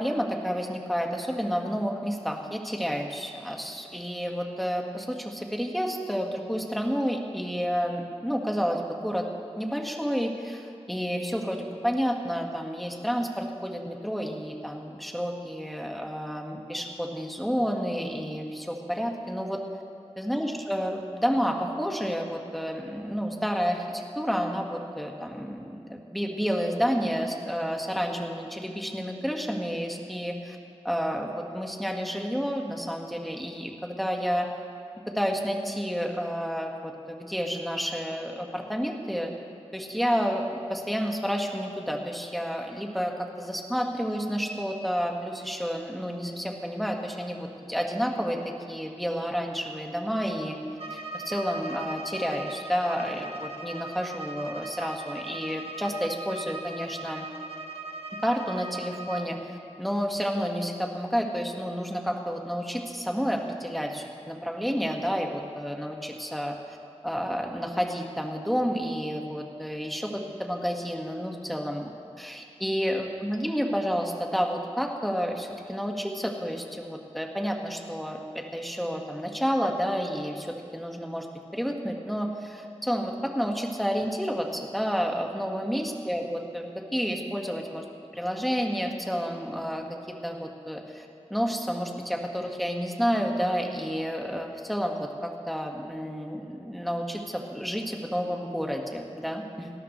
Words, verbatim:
Проблема такая возникает, особенно в новых местах. Я теряюсь. Ас- И вот э, случился переезд э, в другую страну, и, э, ну, казалось бы, город небольшой, и все вроде бы понятно, там есть транспорт, ходит метро, и там широкие а, пешеходные зоны, и все в порядке. Но вот, ты знаешь, э, дома похожие, вот, э, ну, старая архитектура, она вот э, там бе- белые здания с, э, с оранжевыми черепичными крышами, и, с- и, э, вот мы сняли жилье, на самом деле, и когда я пытаюсь найти, э, вот где же наши апартаменты, то есть я постоянно сворачиваю не туда. То есть я либо как-то засматриваюсь на что-то, плюс еще, ну, не совсем понимаю, то есть они вот одинаковые такие бело-оранжевые дома, и в целом а, теряюсь, да, и вот не нахожу э, сразу. И часто использую, конечно, карту на телефоне, но все равно не всегда помогает. То есть, ну, нужно как-то вот научиться самой определять всё-таки направление, да, и вот э, научиться а, находить там и дом, и вот э, еще какие-то магазины, ну, в целом. И помоги мне, пожалуйста, да, вот как все-таки научиться, то есть вот э, понятно, что это еще там начало, да, и все-таки нужно, может быть, привыкнуть, но в целом вот как научиться ориентироваться, да, в новом месте, вот э, какие использовать, может быть, приложения, в целом а, какие-то вот э, новшества, может быть, о которых я и не знаю, да, и э, в целом вот как-то м, научиться в- жить в новом городе, да.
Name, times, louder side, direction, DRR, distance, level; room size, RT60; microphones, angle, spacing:
voice 1, 0.0-9.2 9.6-19.6 20.2-30.6 30.8-34.5 35.1-39.3 39.7-48.4 48.7-50.6 50.9-57.3 58.2-59.4 59.8-66.6 67.0-71.9 72.2-81.3 81.5-87.8 88.1-89.9 90.2-99.7, equal, ahead, 1 dB, 1.7 m, -30 dB
Bowed string instrument, 50.7-59.3, right 2 dB, 60° right, 1.4 m, -39 dB
30.0 x 13.0 x 3.2 m, 2.4 s
wide cardioid pair, 75°, 11 cm